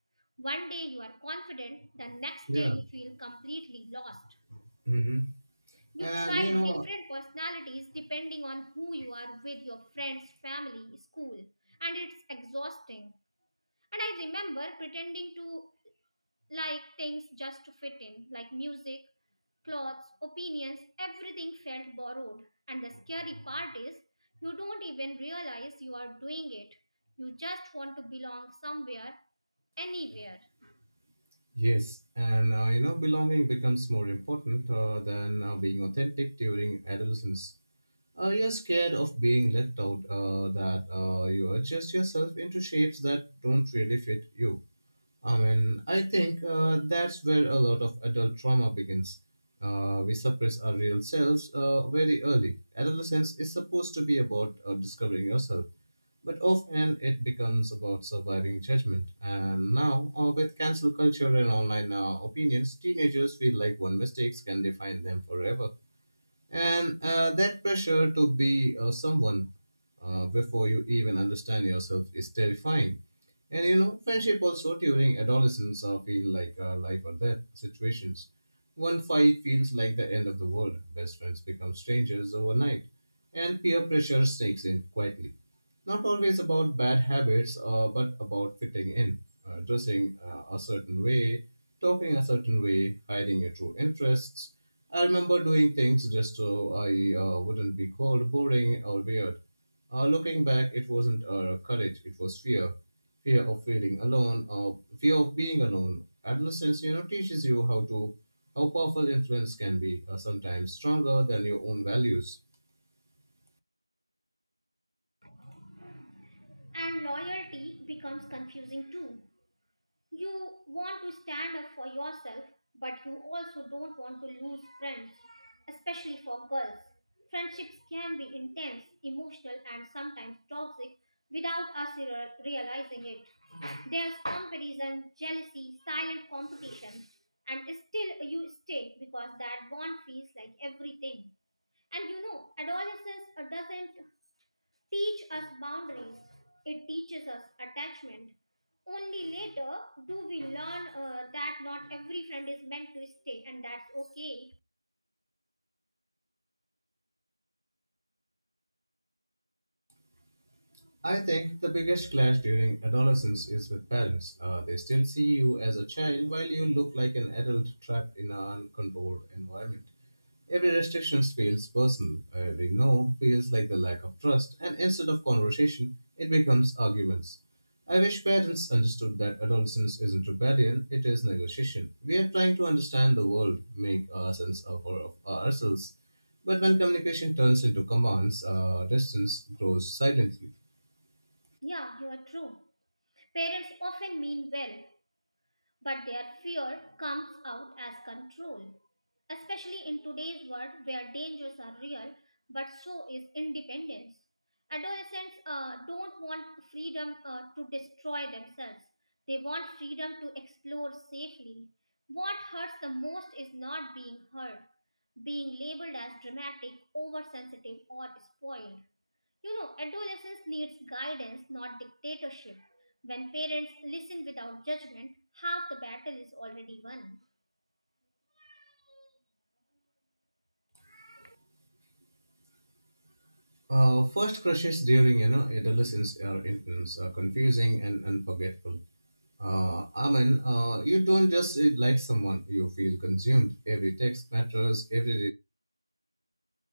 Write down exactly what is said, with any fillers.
One day you are confident, the next day Yeah. you feel completely lost. Hmm. You And you try know, different personalities depending on who you are with, your friends, family, school, and it's exhausting. And I remember pretending to like things just to fit in, like music, clothes, opinions, everything felt borrowed. And the scary part is, you don't even realize you are doing it. You just want to belong somewhere, anywhere. yes, and uh, you know, belonging becomes more important uh, than uh, being authentic during adolescence. Uh, you're scared of being left out, uh, that uh, you adjust yourself into shapes that don't really fit you. I mean, I think uh, that's where a lot of adult trauma begins. Uh, we suppress our real selves uh, very early. Adolescence is supposed to be about uh, discovering yourself, but often it becomes about surviving judgment. And now, uh, with cancel culture and online uh, opinions, teenagers feel like one mistake can define them forever. And uh, that pressure to be uh, someone uh, before you even understand yourself is terrifying. And you know, friendship also during adolescence uh, feel like uh, life or death situations. One fight feels like the end of the world. Best friends become strangers overnight, and peer pressure sneaks in quietly. Not always about bad habits, uh, but about fitting in, uh, dressing uh, a certain way, talking a certain way, hiding your true interests. I remember doing things just so I uh, wouldn't be called boring or weird. Uh, looking back, it wasn't uh, courage, it was fear. Fear of feeling alone, or fear of being alone. Adolescence, you know, teaches you how to, how powerful influence can be, uh, sometimes stronger than your own values. And loyalty becomes confusing too. You want to stand up for yourself, but you also don't want to lose friends, especially for girls. Friendships can be intense, emotional, and sometimes toxic without us re- realizing it. There's comparison, jealousy, silent competition, and still you stay because that bond feels like everything. And you know, adolescence uh, doesn't teach us boundaries, it teaches us attachment. Only later do we learn uh, that not every friend is meant to stay, and that's okay. I think the biggest clash during adolescence is with parents. Uh, they still see you as a child while you look like an adult trapped in an uncontrolled environment. Every restriction feels personal, every no feels like the lack of trust, and instead of conversation, it becomes arguments. I wish parents understood that adolescence isn't rebellion, it is negotiation. We are trying to understand the world, make a sense of, of ourselves. But when communication turns into commands, uh, distance grows silently. Yeah, you are true. Parents often mean well, but their fear comes out as control. Especially in today's world where dangers are real, but so is independence. Adolescents uh, don't want freedom uh, to destroy themselves, they want freedom to explore safely. What hurts the most is not being heard, being labeled as dramatic, oversensitive, or spoiled. You know, adolescence needs guidance, not dictatorship. When parents listen without judgment, half the battle is already won. Uh, first crushes during you know adolescence are intense, uh, confusing, and unforgettable. Uh, I mean, uh, you don't just uh, like someone; you feel consumed. Every text matters. Every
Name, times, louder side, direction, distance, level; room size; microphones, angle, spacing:
voice 1, 0.4-4.6 5.9-11.5 11.8-13.2 13.9-15.7 16.5-19.1 19.6-24.0 24.4-26.8 27.2-29.2 29.8-30.7 115.2-119.3 120.1-126.9 127.2-131.0 131.3-137.1 137.5-141.3 141.9-144.1 144.9-148.3 148.9-154.5 191.6-192.7 193.2-195.0 195.8-198.8 199.3-202.2 202.5-204.2 204.7-208.9 209.3-211.7 212.1-214.7 215.2-218.8 219.4-227.2 228.4-229.1 230.8-231.4, equal, 85° right, 0.5 m, -38 dB
voice 2, 2.5-2.8 4.9-5.3 6.0-6.9 31.6-37.5 38.2-44.6 45.2-49.2 49.6-55.7 56.2-65.7 66.5-69.5 70.0-73.0 73.5-78.2 78.8-82.8 83.3-85.3 85.9-89.2 89.4-91.5 91.8-94.5 94.9-99.4 99.9-102.8 103.2-108.1 108.6-112.4 161.0-169.8 170.5-177.4 177.9-185.9 186.4-190.5 233.7-238.8 239.4-245.3, right 1 dB, 30° right, 0.5 m, -27 dB
5.2 x 2.5 x 3.8 m
figure-of-eight pair, 170°, 3 cm